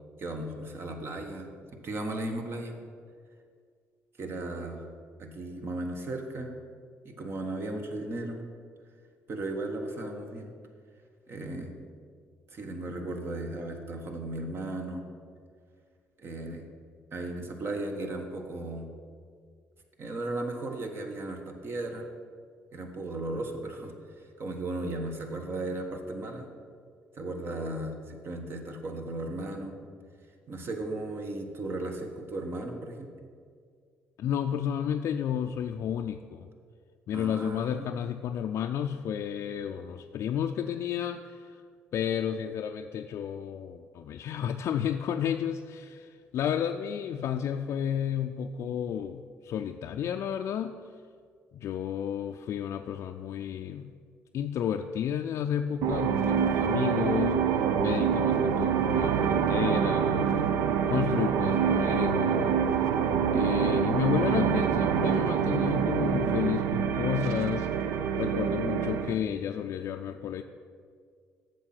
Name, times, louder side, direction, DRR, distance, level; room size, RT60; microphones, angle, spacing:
voice 1, 0.2-1.5 1.8-2.8 4.2-4.9 5.2-6.5 7.0-8.4 9.3-10.5 11.3-11.7 12.5-15.0 16.2-16.6 17.1-18.8 20.0-22.1 22.7-26.5 27.1-29.7 30.5-33.1 37.1-37.9, right 2 dB, 50° right, 4 dB, 1.3 m, -36 dB
voice 2, 34.2-36.5 37.1-41.6 41.9-50.8 51.5-53.9 54.3-60.5 60.9-62.6 63.3-67.7 68.2-70.4, left 9 dB, 65° left, 5 dB, 0.4 m, -32 dB
sound 1, 55.8-69.1, right 7 dB, 85° right, 0.5 m, -26 dB
7.8 x 6.6 x 5.9 m, 2.1 s
supercardioid pair, 70°, 5 cm